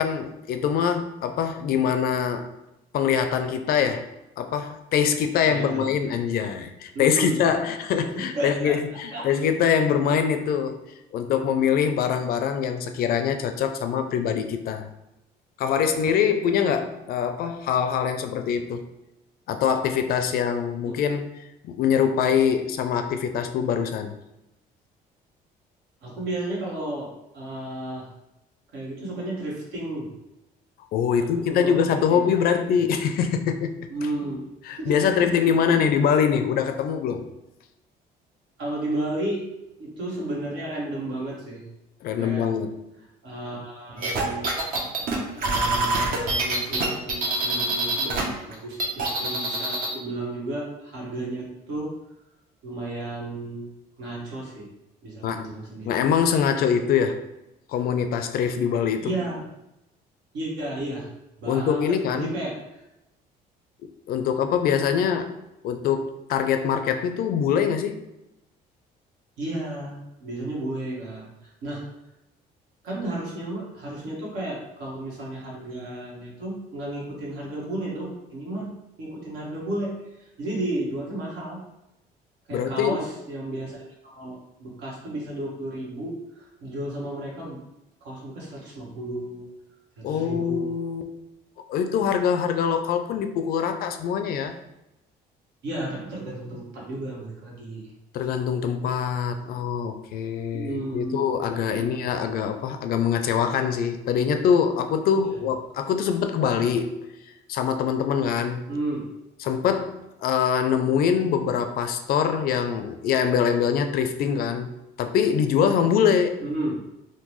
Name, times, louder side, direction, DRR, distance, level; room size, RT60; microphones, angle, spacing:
voice 1, 0.0-2.5 2.9-4.1 4.4-10.8 11.1-14.9 15.6-18.8 19.5-21.2 21.6-24.1 30.9-33.8 34.7-37.3 42.0-42.8 55.2-55.5 55.9-57.2 57.7-59.1 61.4-62.3 64.1-65.3 65.6-68.0 82.5-83.0 90.0-91.0 91.7-94.5 98.1-107.0 107.5-108.7 109.4-116.4, left 7 dB, 60° left, 7 dB, 0.4 m, -24 dB
voice 2, 5.5-5.9 6.9-7.4 8.1-8.8 9.1-9.3 20.8-21.0 26.0-28.1 28.7-30.1 31.1-32.3 33.9-34.4 34.8-35.8 38.6-39.5 39.8-41.6 42.2-42.5 43.2-44.5 45.4-51.9 52.6-53.7 54.0-54.7 55.0-55.9 59.0-59.4 60.3-61.1 61.4-62.8 69.4-71.9 72.8-78.7 79.0-79.9 80.2-81.6 82.5-87.6 88.0-89.5 90.0-90.7 95.6-97.9 100.5-101.3 101.7-102.1 108.7-109.0 116.4-116.8, right 1 dB, 85° right, -4 dB, 1.3 m, -33 dB
sound 1, 44.0-48.2 48.5-49.9, right 2 dB, 55° right, 0.8 m, -25 dB
3.6 x 2.2 x 3.0 m, 0.91 s
cardioid pair, 110°, 17 cm